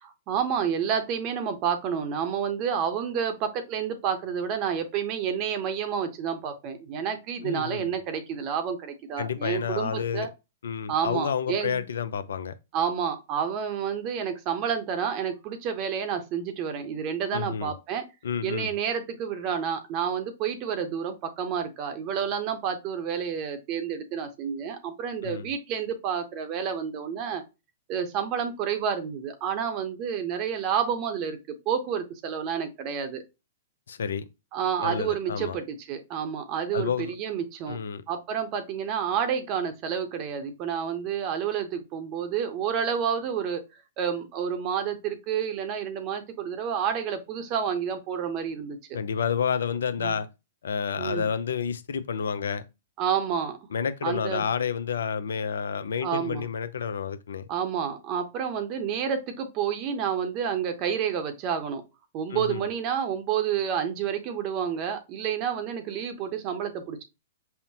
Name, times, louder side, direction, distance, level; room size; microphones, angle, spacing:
voice 1, 0.0-10.3 10.9-11.8 12.7-18.0 18.4-27.4 27.9-31.4 31.7-33.2 34.5-37.8 38.1-43.6 44.0-49.0 50.0-50.2 51.0-51.3 53.0-53.6 54.0-54.5 56.0-56.4 57.5-61.8 62.1-67.0, right 8 dB, 40° right, 0.7 m, -29 dB
voice 2, 7.4-7.9 9.2-10.3 10.6-12.5 17.3-17.7 18.2-18.7 25.2-25.5 33.9-34.3 34.8-35.6 36.7-37.1 37.7-38.0 48.9-50.3 50.6-52.6 53.7-57.4 62.3-62.6, left 7 dB, 80° left, 0.4 m, -30 dB
5.6 x 2.0 x 2.7 m
hypercardioid pair, 120°, 0 cm